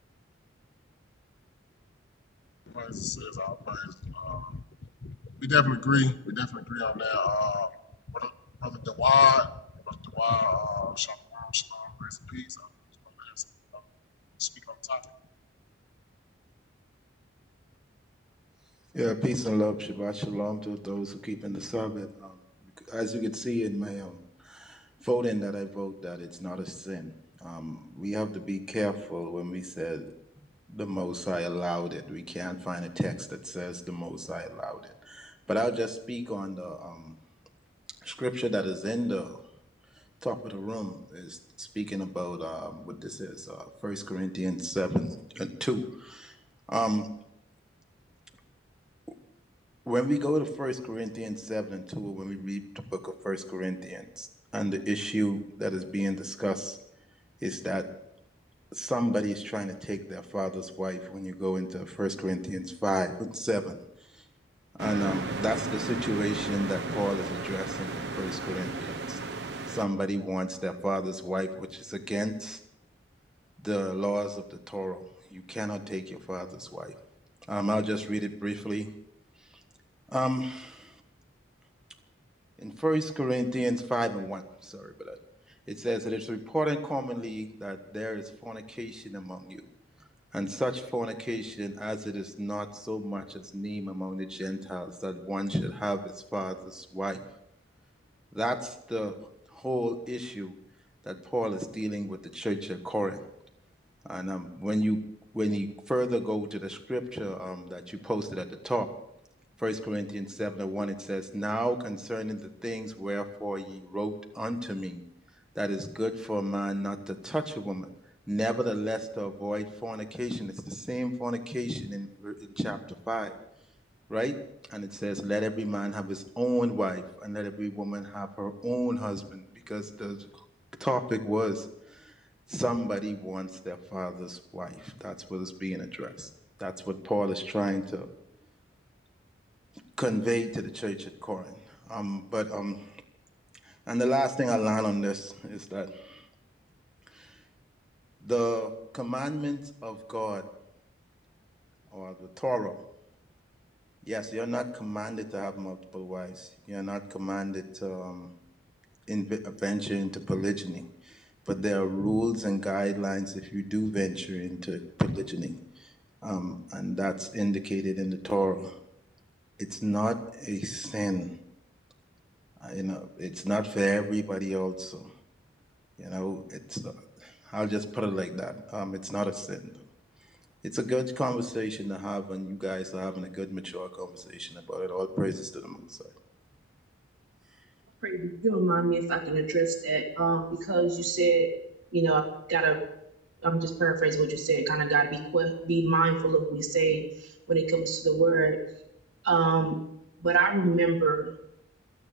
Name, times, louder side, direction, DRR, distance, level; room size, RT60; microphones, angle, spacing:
voice 1, 2.7-4.6 5.0-5.1 5.4-7.7 8.1-8.3 8.6-9.5 9.9-12.5 14.4-14.5 14.9-15.0, left 5 dB, 55° left, 17 dB, 0.6 m, -27 dB
voice 2, 18.9-22.4 22.8-27.1 27.4-30.1 30.7-37.1 38.0-39.3 40.2-46.4 46.7-47.1 49.1-49.2 49.9-52.6 52.9-54.3 54.5-56.8 57.4-57.8 58.7-63.8 64.8-69.2 69.7-72.6 73.6-75.0 75.3-76.9 77.5-78.9 80.1-80.9 82.6-85.2 85.7-89.6 90.3-97.2 98.3-99.1 99.5-100.5 101.0-103.2 104.0-105.0 105.3-108.9 109.6-115.0 115.5-117.9 118.3-122.8 123.1-123.3 124.1-124.3 124.7-130.2 130.8-132.1 132.5-136.3 136.6-138.1 140.0-143.0 143.6-146.2 147.1-147.4 148.2-150.4 151.9-152.7 154.1-158.3 159.1-165.9 166.2-168.8 169.6-171.3 172.6-175.1 176.0-176.9 177.2-179.8 180.6-186.1, equal, 5° right, 5 dB, 1.3 m, -32 dB
sound 1, 64.8-69.8, right 3 dB, 60° right, 1.2 m, -34 dB
voice 3, 188.0-191.5 191.9-192.8 193.4-197.0 197.5-198.6 199.2-199.8 200.2-201.3, right 4 dB, 90° right, -2 dB, 1.6 m, -25 dB
27.0 x 9.5 x 4.9 m, 0.77 s
head